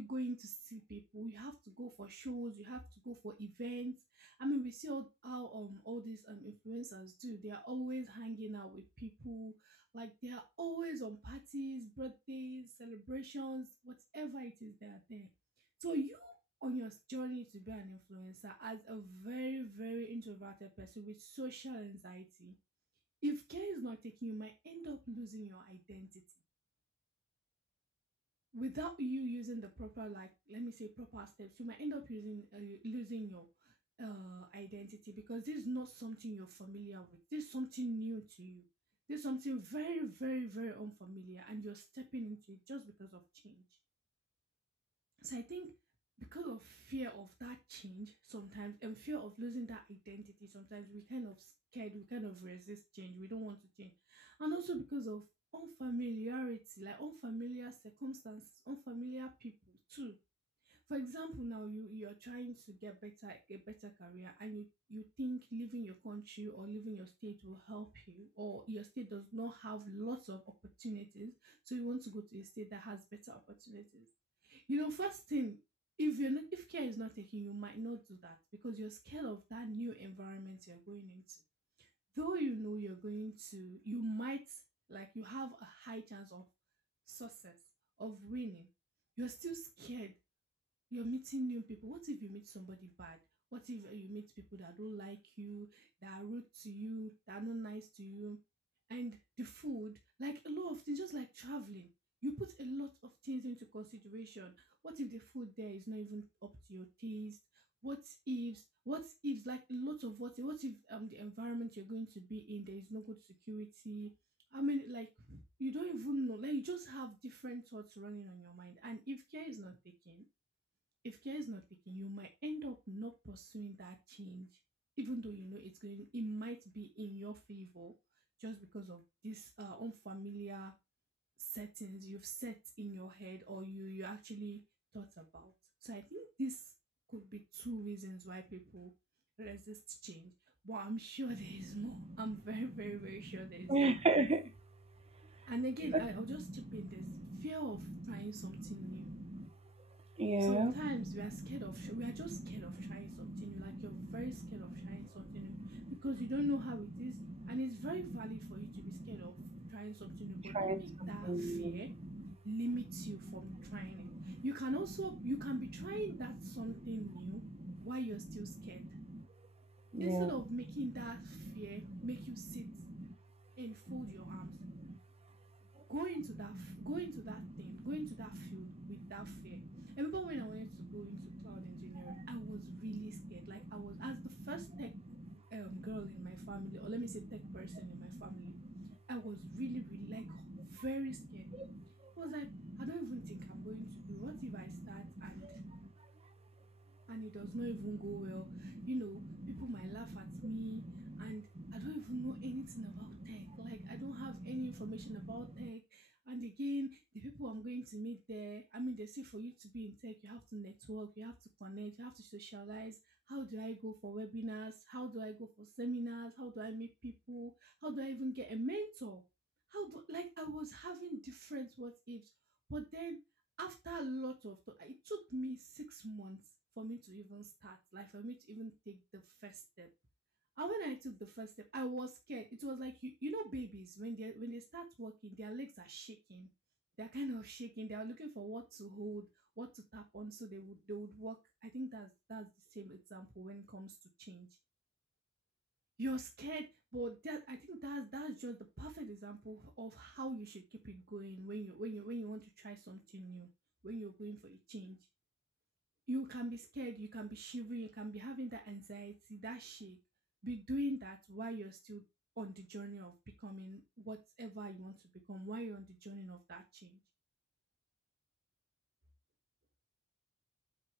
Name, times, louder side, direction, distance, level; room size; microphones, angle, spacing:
voice 1, 0.0-15.3 15.8-22.5 23.2-26.1 28.5-38.6 39.1-43.6 45.2-45.7 46.2-55.2 55.5-60.1 60.7-70.4 70.8-74.0 74.4-75.6 76.0-78.4 78.6-81.4 81.8-81.9 82.1-84.6 84.9-86.4 87.1-87.5 88.0-88.7 89.2-90.1 90.9-93.2 93.5-94.2 94.5-98.4 98.9-99.9 100.2-101.9 102.2-102.9 103.2-104.5 104.8-114.1 114.5-119.8 120.1-120.3 121.0-124.5 125.0-127.9 128.4-130.7 131.4-134.6 134.9-135.5 135.8-136.6 137.1-138.9 139.4-140.3 140.6-143.9 145.5-147.0 147.3-149.1 150.4-157.2 157.5-159.3 159.7-161.9 162.4-167.4 167.8-168.8 170.0-172.7 173.6-174.6 175.9-179.6 180.0-184.9 185.5-188.5 189.1-190.4 190.7-191.4 192.2-192.5 192.8-195.6 197.1-199.2 199.5-200.8 201.2-201.5 201.7-213.0 213.3-219.2 219.7-222.2 222.7-223.2 223.6-226.4 226.8-229.9 230.6-236.5 237.0-239.3 239.6-244.5 246.0-246.7 246.9-253.5 253.8-255.0 256.1-260.0 260.4-262.0 262.4-265.0 265.3-267.0, right 1 dB, 45° right, 1.2 m, -43 dB
voice 2, 143.7-144.4 147.0-147.4 148.4-149.5 150.2-150.7 152.8-154.2 154.8-155.9 157.2-157.3 158.6-159.6 160.0-162.2 163.3-163.4 163.7-163.8 164.0-164.4 166.9-167.3 168.7-169.2 169.9-170.3 171.9-172.0 172.8-173.1 173.9-175.0 177.7-177.9 178.6-178.9 179.5-180.0 181.0-182.3 182.9-183.0 183.6-183.7 185.7-185.9 186.8-186.9 187.6-188.9 190.3-190.7 191.6-191.8 193.5-194.5 195.0-195.8 197.4-197.6 198.3-198.7 199.5-199.6 200.2-200.6 201.1-201.3 201.8-201.9 203.5-204.3 205.2-205.3, right 2 dB, 30° right, 0.8 m, -40 dB
8.6 x 6.3 x 3.0 m
head